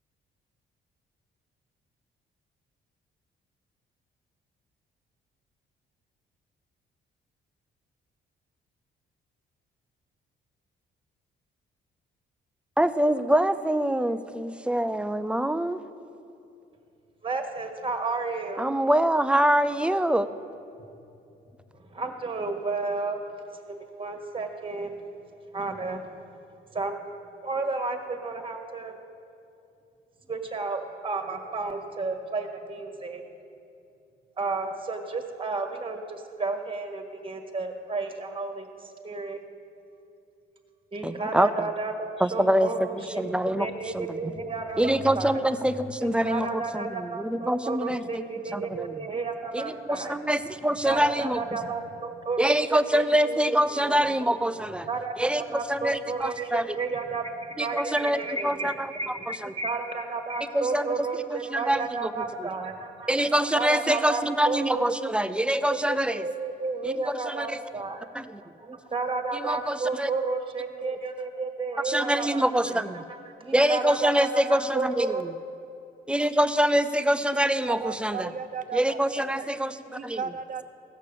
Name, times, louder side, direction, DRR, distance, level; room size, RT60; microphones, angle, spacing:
voice 1, 12.8-15.8 18.6-20.3 41.0-41.7 42.2-42.7 43.2-43.7 43.9-44.2 44.8-48.2 48.5-48.9 49.5-51.4 52.4-54.9 55.2-56.7 57.6-59.5 60.5-62.1 62.4-62.5 63.1-66.2 66.9-67.0 67.2-67.6 68.1-68.4 69.3-70.1 71.8-73.0 73.5-75.3 76.1-78.3 78.7-80.2, right 1 dB, 5° right, 12 dB, 0.5 m, -25 dB
voice 2, 17.2-18.7 21.8-23.2 23.7-24.9 25.5-26.0 26.7-27.0 27.4-28.9 30.3-33.2 34.4-39.4 40.9-45.4 46.0-50.2 50.8-53.9 54.9-65.0 65.7-68.1 68.6-75.2, right 3 dB, 25° right, 4 dB, 1.6 m, -32 dB
voice 3, 77.7-79.5 79.9-80.6, right 6 dB, 40° right, 9 dB, 0.9 m, -36 dB
16.0 x 6.6 x 6.8 m, 2.7 s
cardioid pair, 90°, 20 cm